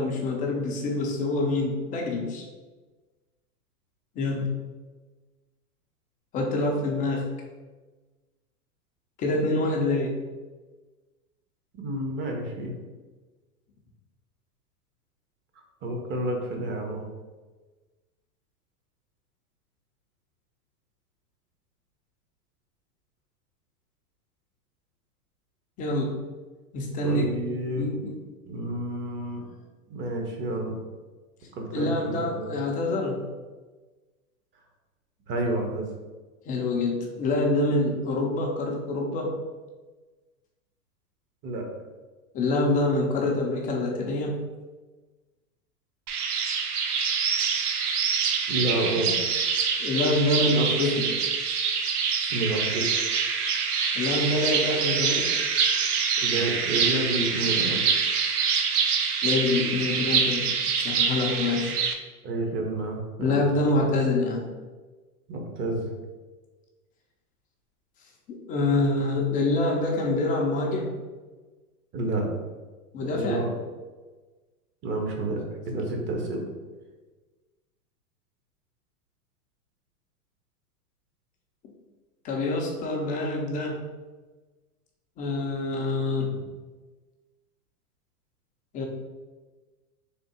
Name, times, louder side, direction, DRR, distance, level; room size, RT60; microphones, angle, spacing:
voice 1, 0.0-2.4 4.2-4.5 6.3-7.3 9.2-10.1 25.8-26.2 26.7-27.4 27.8-28.2 31.7-33.2 36.5-39.4 42.3-44.5 49.8-51.1 53.9-55.3 59.2-61.7 63.2-64.4 68.5-71.0 72.9-73.4 82.2-83.9 85.2-86.4 88.7-88.9, left 2 dB, 20° left, 0 dB, 0.4 m, -26 dB
voice 2, 11.8-12.7 15.8-17.0 27.0-28.0 28.5-29.4 29.9-30.8 31.5-32.5 35.3-35.9 41.4-41.7 48.5-49.1 52.3-52.9 56.2-57.8 62.2-63.5 65.3-65.9 71.9-72.3 73.0-73.5 74.8-76.5, right 2 dB, 25° right, 2 dB, 0.8 m, -29 dB
sound 1, 46.1-61.9, right 6 dB, 85° right, 0.7 m, -25 dB
3.5 x 2.5 x 4.2 m, 1.3 s
hypercardioid pair, 115°, 44 cm